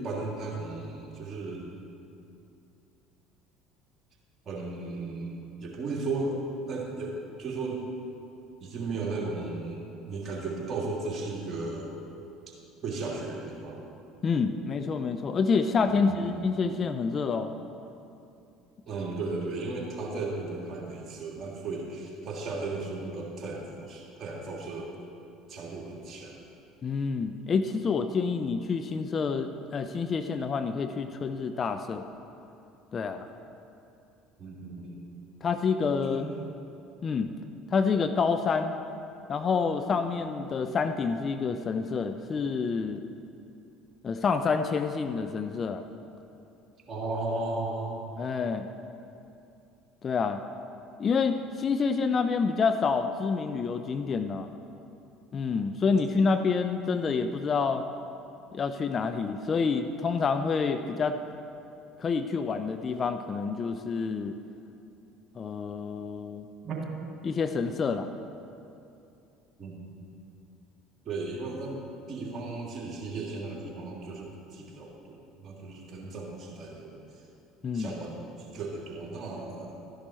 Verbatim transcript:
蛮那种就是很也不会说，那也就是说已经没有那种你感觉不到说这是一个会下雪的地方。嗯，没错没错，而且夏天其实一线县很热哦。嗯，对对对，因为它在日本海那一侧，那所以它夏天的时候那个太阳太阳照射强度很强。嗯，诶，其实我建议你去新社呃新泻县的话，你可以去春日大社。对啊，嗯，它是一个嗯，它是一个高山，然后上面的山顶是一个神社，是呃上杉谦信的神社啊。哦，哎，对啊，因为新泻县那边比较少知名旅游景点呢、啊，嗯，所以你去那边真的也不知道要去哪里，所以通常会比较可以去玩的地方，可能就是呃一些神社啦。嗯，对，因为那个地方其实新泻县那个地方就是古迹比较多，那就是跟战国时代的相关嗯，的古迹特别多。那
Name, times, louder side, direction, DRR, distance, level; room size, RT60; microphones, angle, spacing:
voice 1, 0.0-1.7 4.4-6.4 6.6-7.8 8.6-9.8 10.1-12.0 12.8-13.8 15.9-16.3 18.9-24.9 25.5-26.3 34.4-35.0 36.1-36.4 46.9-48.0 66.6-66.9 69.6-70.0 71.0-71.8 72.1-77.2 77.7-79.8, right 3 dB, 40° right, -3 dB, 3.0 m, -35 dB
voice 2, 14.2-17.5 26.8-32.1 32.9-33.3 35.4-36.3 37.0-37.3 37.7-38.7 39.3-43.0 44.0-45.8 48.2-48.7 50.0-50.4 51.0-54.5 55.3-57.9 58.5-61.2 62.0-64.4 65.4-66.5 67.2-68.1 77.6-77.9, left 5 dB, 35° left, 8 dB, 0.6 m, -28 dB
13.0 x 10.5 x 4.4 m, 2.7 s
hypercardioid pair, 65°, 0 cm